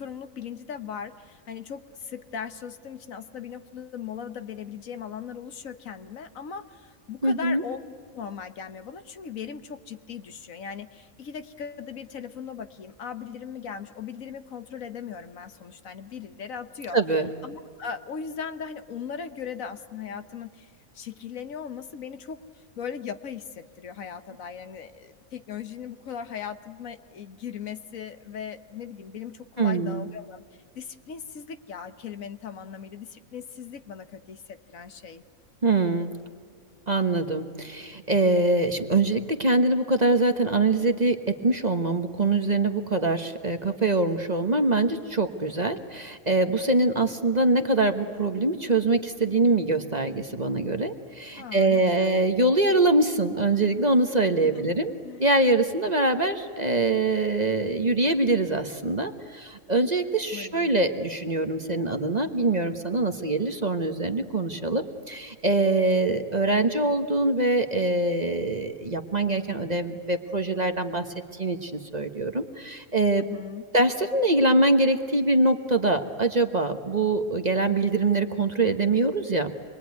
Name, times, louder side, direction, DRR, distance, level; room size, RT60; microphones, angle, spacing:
voice 1, 0.0-7.8 8.1-17.0 17.4-30.4 30.7-35.2 51.4-52.1 54.2-54.7 55.0-55.2 60.3-60.7 73.2-73.6, left 7 dB, 65° left, 10 dB, 1.4 m, -38 dB
voice 2, 7.2-7.6 16.9-17.3 29.6-30.1 35.6-36.1 36.9-54.9 55.2-71.1 71.3-73.2 73.7-79.5, right 2 dB, 30° right, 7 dB, 1.2 m, -24 dB
27.5 x 21.5 x 9.5 m, 2.1 s
omnidirectional pair, 1.5 m